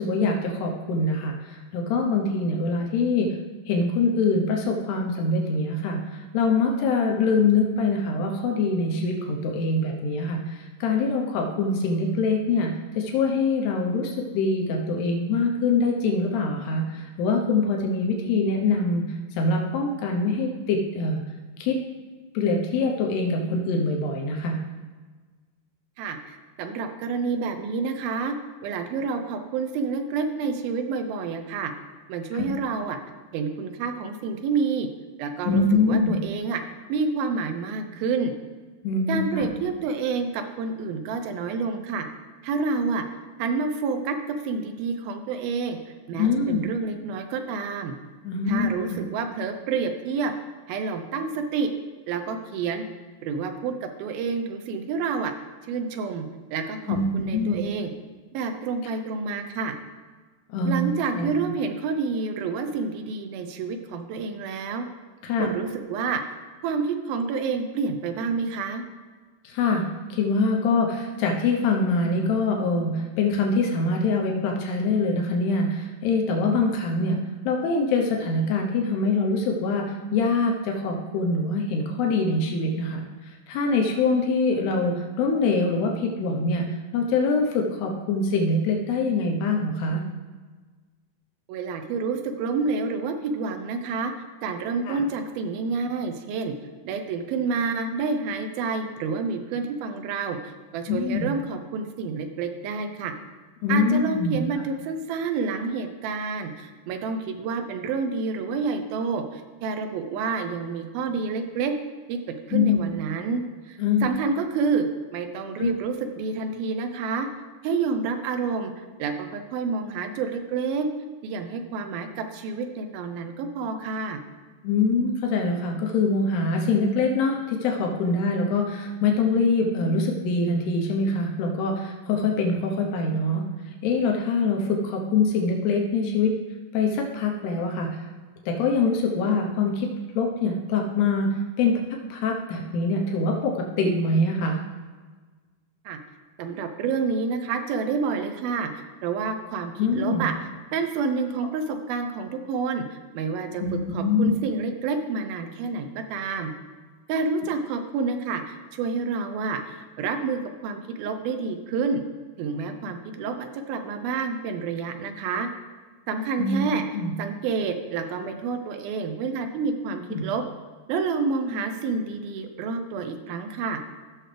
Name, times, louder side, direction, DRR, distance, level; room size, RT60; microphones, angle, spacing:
voice 1, 0.0-3.4 3.7-21.2 21.6-21.8 22.3-24.6 32.3-32.5 35.4-36.2 38.8-39.4 46.2-46.6 48.2-49.0 56.9-57.6 60.5-60.9 61.2-61.3 65.2-65.5 69.4-77.2 77.5-86.7 86.9-90.0 94.9-95.0 100.9-101.3 103.6-104.4 112.5-112.8 113.8-114.1 115.6-115.7 124.6-133.5 133.8-136.3 136.7-138.0 138.5-139.9 140.2-141.3 141.6-144.6 149.8-150.3 153.6-154.3 166.4-166.7 166.9-167.1 170.1-170.2, left 3 dB, 80° left, 1 dB, 2.8 m, -24 dB
voice 2, 26.0-28.4 28.6-31.7 32.1-33.0 33.3-34.9 35.2-36.6 36.9-38.4 39.1-42.1 42.4-43.1 43.4-45.8 46.1-48.0 48.5-50.3 50.7-51.7 52.1-52.8 53.2-55.3 55.7-56.3 56.5-57.9 58.3-59.8 60.6-64.9 65.4-66.2 66.6-68.8 91.5-94.1 94.4-96.5 96.9-103.1 103.7-111.7 112.1-113.4 113.7-117.3 117.6-118.7 119.0-120.9 121.2-124.2 145.9-146.0 146.4-156.5 157.1-162.0 162.4-165.5 166.1-166.8 167.2-170.4 170.9-173.8, right 4 dB, 80° right, 6 dB, 2.3 m, -29 dB
15.5 x 6.2 x 3.3 m, 1.4 s
omnidirectional pair, 4.8 m